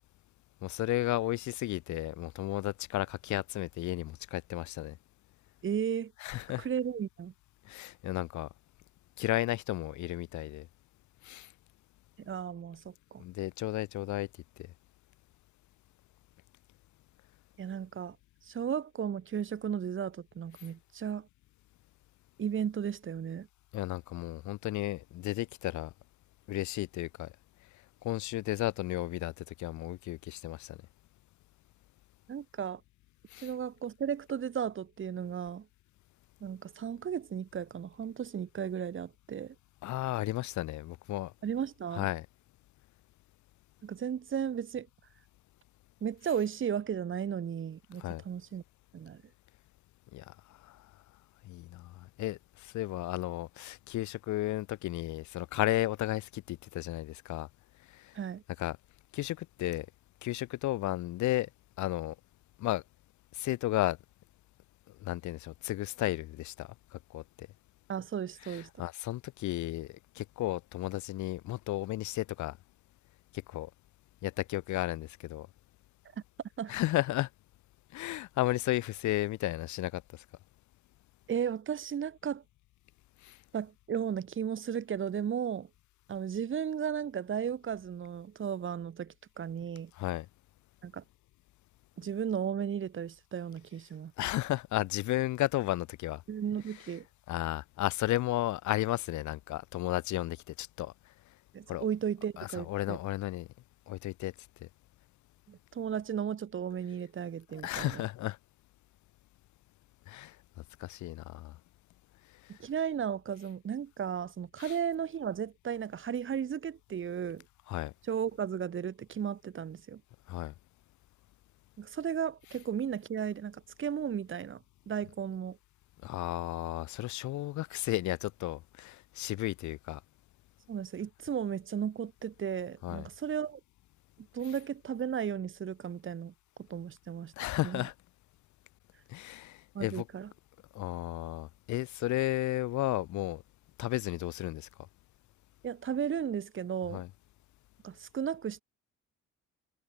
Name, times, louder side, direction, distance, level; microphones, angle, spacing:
voice 1, 0.6-5.0 6.2-6.7 7.6-8.5 9.2-10.7 11.2-11.5 13.2-14.3 14.6-14.7 23.7-25.9 26.5-27.3 28.0-30.8 33.3-33.5 39.8-41.3 41.9-42.3 48.0-48.2 50.1-50.9 51.4-57.5 57.9-58.1 58.6-58.8 59.1-59.9 60.2-61.5 61.8-62.2 62.6-62.8 63.3-64.0 64.9-67.5 68.4-72.6 73.3-73.7 74.2-75.5 76.7-77.3 77.9-80.2 83.2-83.4 89.9-90.3 94.2-96.2 97.3-100.9 101.7-101.9 102.4-103.5 103.9-104.3 104.6-104.7 107.5-108.4 110.1-111.6 112.4-112.6 114.6-114.7 117.7-117.9 120.3-120.5 126.0-130.0 132.8-133.1 137.4-137.9 139.1-140.1 140.7-143.4 143.8-144.7 146.9-147.1, left 16 dB, 70° left, 0.6 m, -33 dB
voice 2, 5.6-6.1 6.6-7.3 12.2-13.2 17.6-18.2 18.4-21.3 22.4-23.5 32.3-32.8 33.4-35.7 36.4-39.5 41.4-42.1 43.8-44.9 46.0-48.6 48.9-49.2 58.1-58.4 67.9-68.7 76.6-76.7 81.3-82.4 83.5-85.7 86.1-89.9 90.8-91.0 92.0-94.1 96.3-97.1 101.5-103.0 105.5-108.0 112.5-117.4 118.1-120.0 121.8-125.6 130.7-133.6 134.2-136.3 136.6-137.3 137.6-137.9 139.7-140.3 145.6-147.0 147.8-148.6, right 8 dB, 40° right, 1.0 m, -35 dB
cardioid pair, 90°, 30 cm